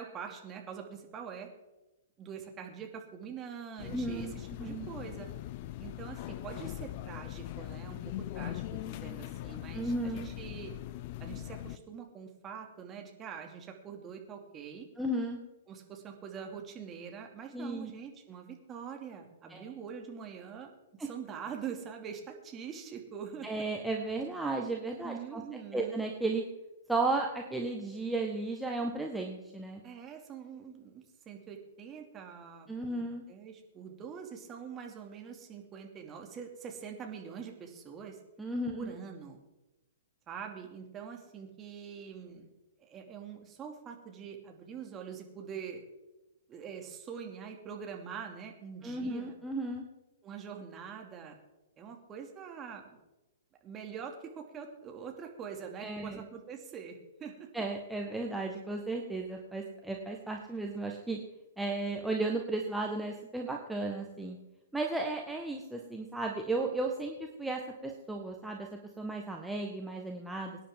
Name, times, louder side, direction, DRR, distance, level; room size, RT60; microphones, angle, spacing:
voice 1, 0.0-1.5 2.2-5.3 5.8-10.7 11.2-14.9 15.7-20.7 21.0-23.5 25.0-26.0 29.8-38.2 38.7-39.4 40.3-42.5 42.8-45.8 46.5-49.3 50.2-51.4 51.8-53.0 53.6-57.5, right 7 dB, 20° right, 2 dB, 2.5 m, -44 dB
sound 1, 3.8-11.8, left 15 dB, 40° left, 0.6 m, -41 dB
voice 2, 3.8-4.3 4.6-4.9 9.7-10.3 15.0-15.4 17.5-17.9 19.5-19.6 21.0-21.1 23.4-25.4 25.7-26.4 26.9-29.8 32.7-33.2 38.4-38.9 48.8-49.8 55.8-56.2 57.5-61.2 61.6-64.4 64.7-68.7 69.0-70.7, right 2 dB, 5° right, 0 dB, 1.4 m, -34 dB
24.0 x 10.0 x 3.7 m, 1.0 s
figure-of-eight pair, 115°, 0 cm